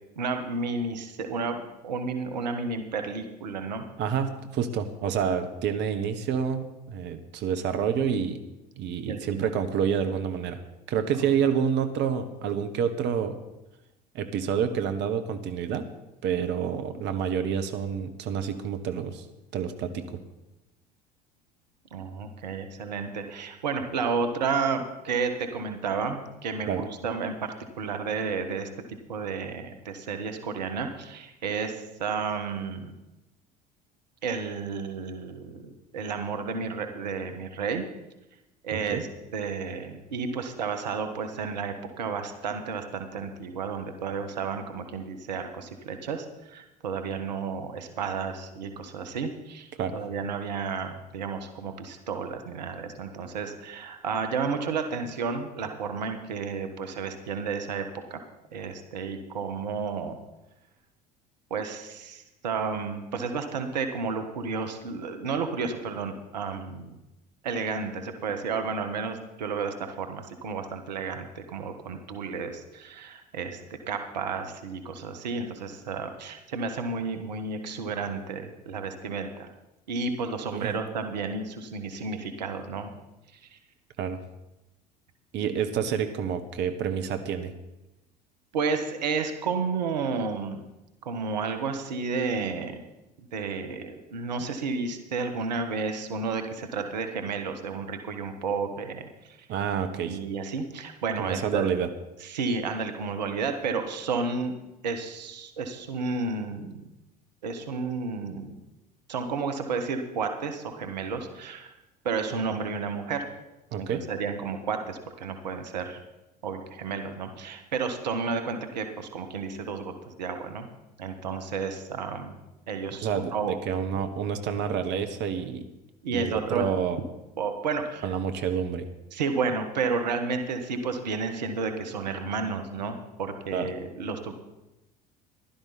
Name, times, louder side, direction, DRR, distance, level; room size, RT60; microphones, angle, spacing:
voice 1, 0.2-3.8 9.1-9.5 21.9-28.7 29.1-33.0 34.2-37.8 38.6-39.1 39.3-58.2 58.5-60.2 61.5-67.0 67.4-73.6 73.9-79.5 79.9-82.9 83.5-83.6 88.5-90.6 91.0-92.8 93.2-99.4 100.0-101.7 102.2-104.5 104.8-106.8 107.4-108.6 109.1-111.7 112.0-113.2 113.8-116.0 116.4-120.7 121.0-122.4 122.7-123.6 126.0-126.6 127.4-128.1 129.1-134.3, right 5 dB, 85° right, 7 dB, 1.3 m, -32 dB
voice 2, 4.0-8.4 8.8-10.6 10.9-13.4 14.1-15.9 16.2-19.2 19.5-20.2 26.7-26.8 38.7-39.0 49.8-50.0 80.5-80.8 84.0-84.2 85.3-87.5 99.5-100.2 101.2-101.9 113.7-114.1 123.0-125.6 126.1-127.0 128.0-128.9 133.5-133.7, right 7 dB, 55° right, 8 dB, 1.2 m, -28 dB
15.5 x 12.0 x 4.1 m, 0.96 s
hypercardioid pair, 70°, 21 cm